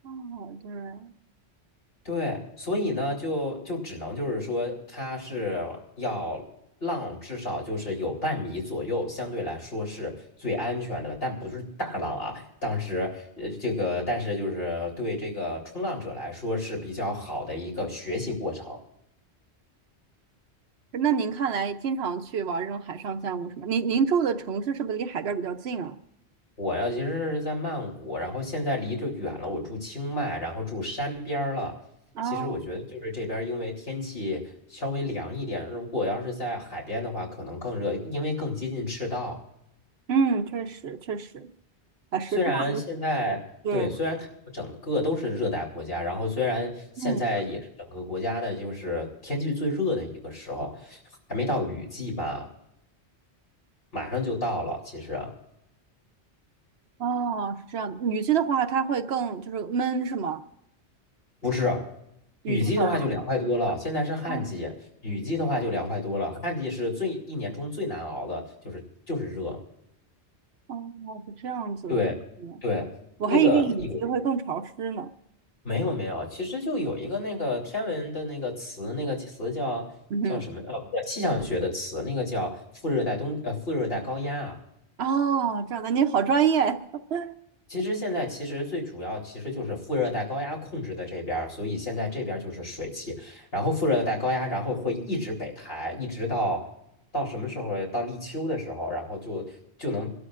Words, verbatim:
哦，对，对，所以呢，就就只能就是说，它是要浪至少就是有半米左右，相对来说是最安全的，但不是大浪啊。当时呃，这个但是就是对这个冲浪者来说是比较好的一个学习过程。那您看来经常去玩这种海上项目是吗？您您住的城市是不是离海边儿比较近啊？我呀，其实是在曼谷，然后现在离这远了，我住清迈，然后住山边儿了。其实我啊，觉得就是这边儿因为天气稍微凉一点，如果要是在海边的话，可能更热，因为更接近赤道。嗯，确实确实，啊，实虽然现话，在对，对，虽然它整个都是热带国家，然后虽然现嗯，在也是整个国家的就是天气最热的一个时候，还没到雨季吧，马上就到了。其实哦，是这样的。雨季的话，它会更就是闷是吗？不是雨季还雨季的话就凉好。快多了，现在是旱哦季，雨季的话就凉快多了。旱季是最一年中最难熬的，就是就是热。哦，是这样子的。对嗯，对，我还以为那个雨季会有更潮湿呢。没有没有，其实就有一个那个天文的那个词，那个词叫嗯哼，叫什么？呃，不是气象学的词，那个叫副热带东呃副热带高压啊。哦，这样的，您好专业。其实现在其实最主要其实就是副热带高压控制的这边儿，所以现在这边儿就是水汽，然后副热带高压，然后会一直北抬，一直到到什么时候？到立秋的时候，然后就就能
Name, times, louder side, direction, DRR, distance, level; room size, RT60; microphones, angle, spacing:
voice 1, 0.0-1.1 20.9-26.0 32.1-32.7 40.1-41.5 42.1-42.8 43.6-43.9 47.0-47.2 57.0-60.4 62.4-62.9 64.3-64.6 70.7-72.0 72.4-72.6 73.2-75.1 80.1-80.4 85.0-86.8 87.1-87.3, right 6 dB, 70° right, 8 dB, 1.0 m, -27 dB
voice 2, 2.1-6.4 6.8-18.8 26.6-31.8 32.2-39.4 42.3-43.4 43.7-44.3 44.5-47.6 47.9-51.0 51.3-52.5 53.9-55.3 61.4-61.9 62.5-64.7 65.0-68.8 69.1-69.6 71.9-72.2 72.6-72.9 73.3-74.0 75.6-79.9 80.3-84.6 87.7-96.7 97.1-100.1, left 2 dB, 60° left, -1 dB, 3.7 m, -30 dB
26.0 x 12.5 x 2.5 m, 0.80 s
omnidirectional pair, 1.1 m